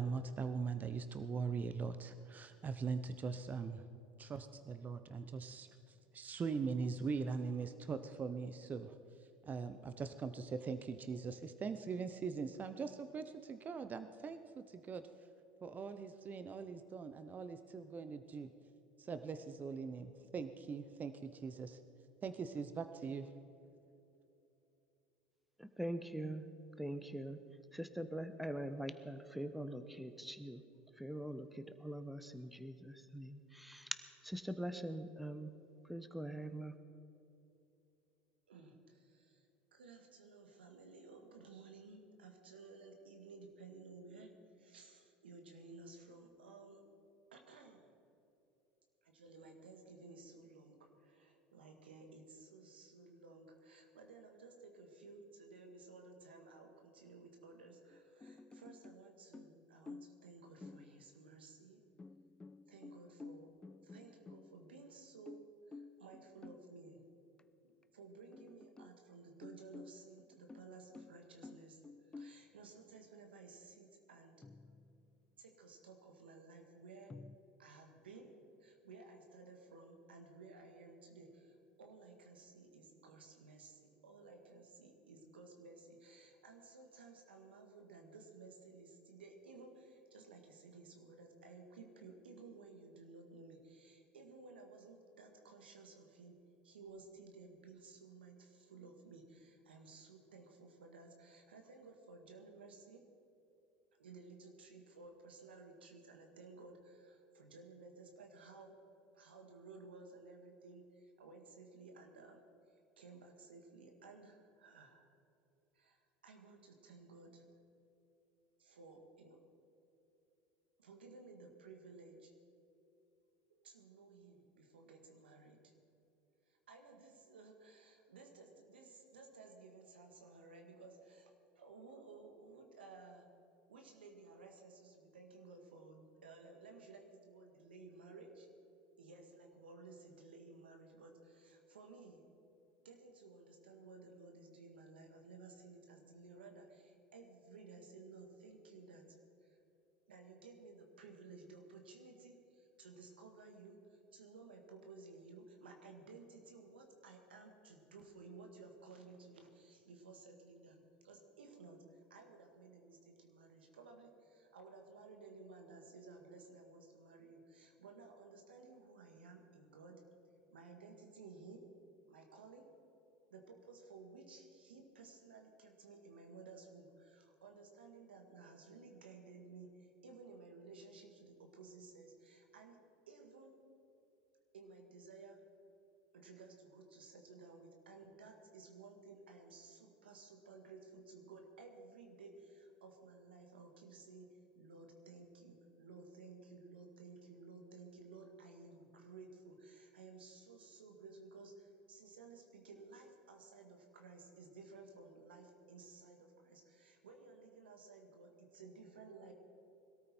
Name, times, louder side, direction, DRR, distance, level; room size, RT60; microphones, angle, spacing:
voice 1, 0.0-3.9 4.2-15.1 15.6-18.5 19.0-21.8 22.2-23.3, right 5 dB, 30° right, 10 dB, 0.8 m, -41 dB
voice 2, 25.6-26.5 26.8-27.4 27.7-30.6 31.0-34.0 34.2-35.5 35.8-36.8, right 1 dB, ahead, 10 dB, 1.1 m, -43 dB
voice 3, 38.5-46.8 47.3-47.9 49.0-61.8 62.7-63.5 63.8-65.4 65.7-67.0 67.6-74.4 75.4-77.2 77.6-78.3 78.6-96.4 96.6-103.1 104.0-108.8 109.1-112.4 112.7-115.1 115.7-117.5 118.6-119.4 120.8-122.3 123.5-125.7 126.5-133.3 133.7-138.5 139.0-142.2 142.8-149.6 150.1-170.0 170.5-171.7 172.1-172.7 173.3-183.6 184.5-185.4 186.1-209.3, right 4 dB, 90° right, 4 dB, 1.9 m, -56 dB
sound 1, 57.9-59.1 59.3-60.3 60.6-61.3 62.0-64.8 65.3-66.7 67.4-67.5 67.8-67.9 68.3-69.0 69.4-72.5 74.4-75.2 77.1-77.4, left 3 dB, 15° left, 0.4 m, -54 dB
21.5 x 13.5 x 4.5 m, 2.9 s
hypercardioid pair, 80°, 5 cm